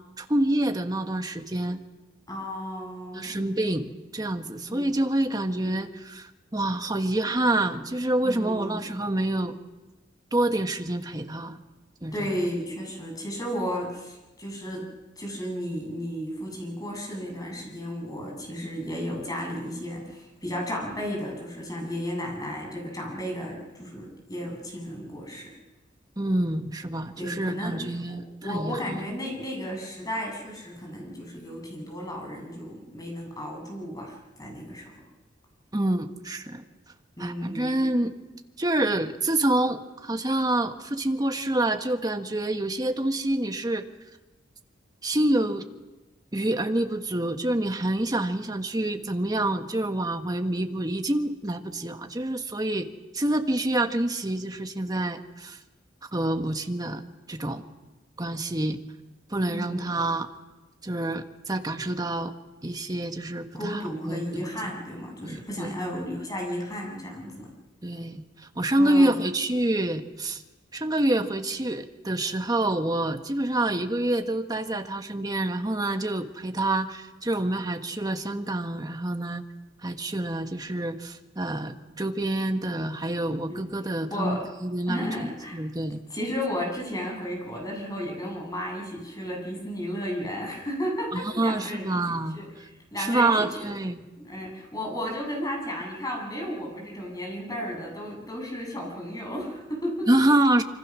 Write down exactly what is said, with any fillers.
创业的那段时间，他哦，生病这样子，所以就会感觉哇，好遗憾，就是为什么我那时候没有多点时间陪他，就这样。对，确实，其实我就是就是你你父亲过世那段时间，我其实也有家里一些比较长辈的，就是像爷爷奶奶这个长辈的，就是也有亲人过世。嗯，是吧？就对，可是感觉能太我我感觉遗憾了。那那个时代确实可能就是有挺多老人就没能熬住吧，在那个时候。嗯，是。哎，反嗯，正就是自从好像父亲过世了，就感觉有些东西你是心有余而力不足，就是你很想很想去怎么样，就是挽回弥补，已经来不及了。就是所以现在必须要珍惜，就是现在和母亲的这种关系，不能让他就是再感受到一些就是不太好孤独和的日子。遗憾，对吗？就是不想要有留下遗憾这样子。对，我上个月回嗯，去，上个月回去的时候，我基本上一个月都待在他身边，然后呢就陪他，就是我们还去了香港，然后呢还去了就是呃周边的，还有我哥哥的他们待我 的那个城市，对。其实我之前回国的时候也跟我妈一起去了迪士尼乐园，啊，两个是人一起去，吧？两个人一是吧？起去。对。嗯，我我就跟他讲，你看没有我们这种年龄辈儿的，都都是小朋友。啊，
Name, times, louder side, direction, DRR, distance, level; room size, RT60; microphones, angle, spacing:
voice 1, 0.2-1.8 3.1-9.5 10.3-11.6 12.0-12.3 26.2-29.0 35.7-36.6 37.2-38.1 38.6-43.9 45.0-45.6 46.3-52.9 53.1-55.6 56.1-57.6 58.2-58.8 59.3-60.3 60.8-62.3 62.6-64.4 65.2-65.7 67.8-70.4 70.7-79.4 79.8-85.1 85.5-86.0 91.1-92.4 93.0-94.0 100.1-100.6, right 1 dB, 20° right, 6 dB, 1.5 m, -27 dB
voice 2, 2.3-3.4 4.6-4.9 5.5-5.9 8.2-8.8 12.1-14.9 15.2-25.5 27.1-27.8 28.1-34.9 37.2-37.8 59.5-59.8 63.5-67.5 68.8-69.2 83.0-83.1 83.5-83.6 84.1-84.4 84.9-85.6 86.1-92.5 92.9-93.7 94.2-100.1, equal, 20° left, 0 dB, 8.0 m, -34 dB
26.5 x 25.5 x 6.3 m, 1.1 s
head